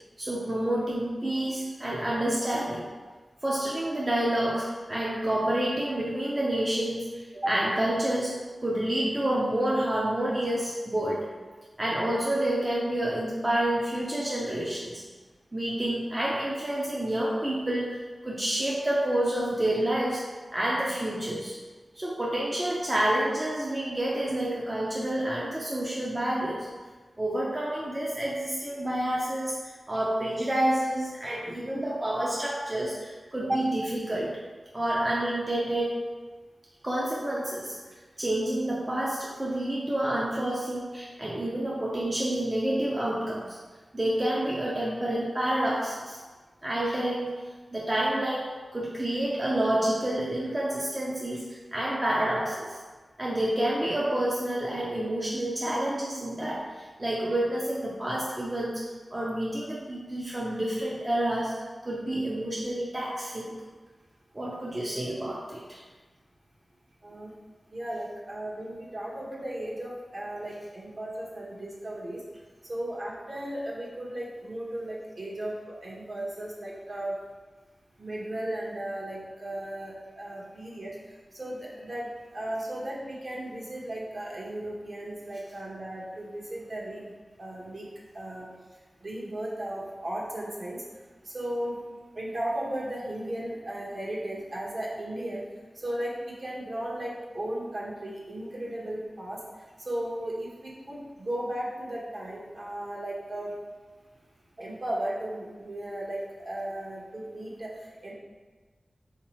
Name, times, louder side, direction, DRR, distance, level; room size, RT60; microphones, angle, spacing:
voice 1, 0.2-2.9 3.4-11.3 11.8-15.0 15.5-21.6 22.0-26.7 27.2-34.4 34.7-36.1 36.8-37.8 38.2-43.6 43.9-46.2 46.6-52.8 53.2-63.6 64.3-65.8, right 1 dB, 30° right, -5 dB, 0.5 m, -29 dB
voice 2, 67.0-67.3 67.7-72.2 72.7-77.2 78.0-81.0 81.3-82.1 82.3-87.1 87.4-87.8 88.1-88.5 89.0-90.8 91.2-91.8 92.1-95.4 95.8-99.4 99.8-103.6 104.6-108.1, right 1 dB, 55° right, -5 dB, 1.0 m, -35 dB
3.7 x 2.8 x 3.0 m, 1.3 s
wide cardioid pair, 55°, 0 cm